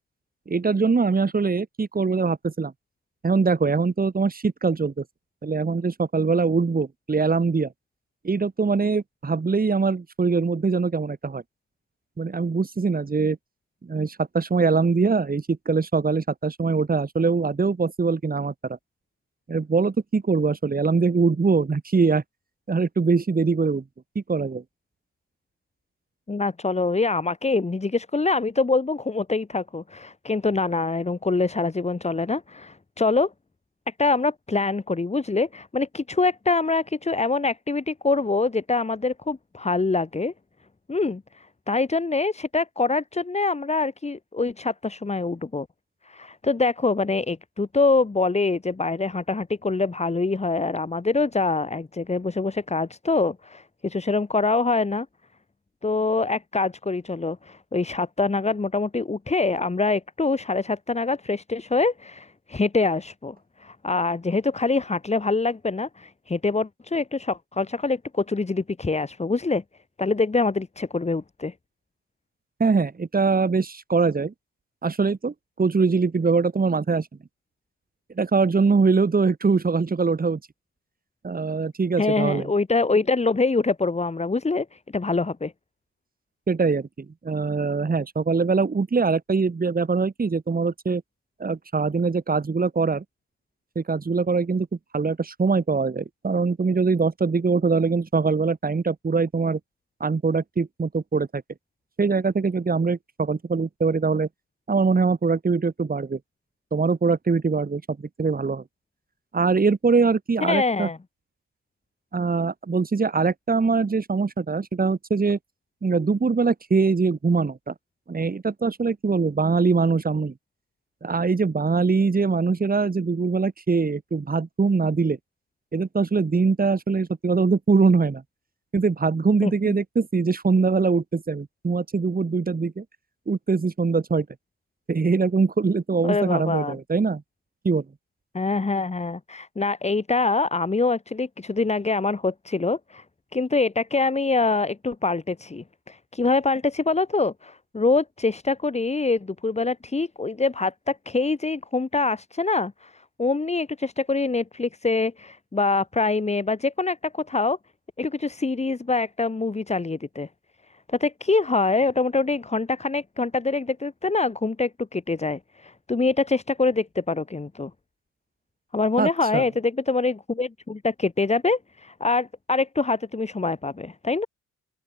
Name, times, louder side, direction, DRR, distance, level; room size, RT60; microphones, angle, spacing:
voice 1, 0.5-2.7 3.2-5.0 5.4-7.7 8.2-11.4 12.2-13.4 13.8-18.5 19.5-22.2 22.7-23.8 24.1-24.6 72.6-74.3 74.8-77.1 78.2-80.4 81.2-82.5 86.5-91.0 91.4-93.0 93.7-94.7 94.9-99.6 100.0-101.4 102.0-104.3 104.7-106.2 106.7-108.6 109.3-110.9 112.1-115.4 115.8-117.7 118.1-120.3 121.0-125.2 125.7-128.2 128.7-132.8 133.3-134.3 134.9-137.2 137.6-137.8 169.0-169.4, right 4 dB, 30° right, 4.6 m, -22 dB
voice 2, 26.3-33.3 34.0-40.3 40.9-45.7 46.1-55.1 55.8-63.3 63.6-69.6 70.0-71.5 82.0-85.5 110.4-111.0 129.4-129.5 136.0-136.7 138.3-143.0 143.3-157.6 158.0-160.3 160.9-167.7 168.7-174.3, left 3 dB, 20° left, 2.8 m, -24 dB
open air
cardioid pair, 90°, 30 cm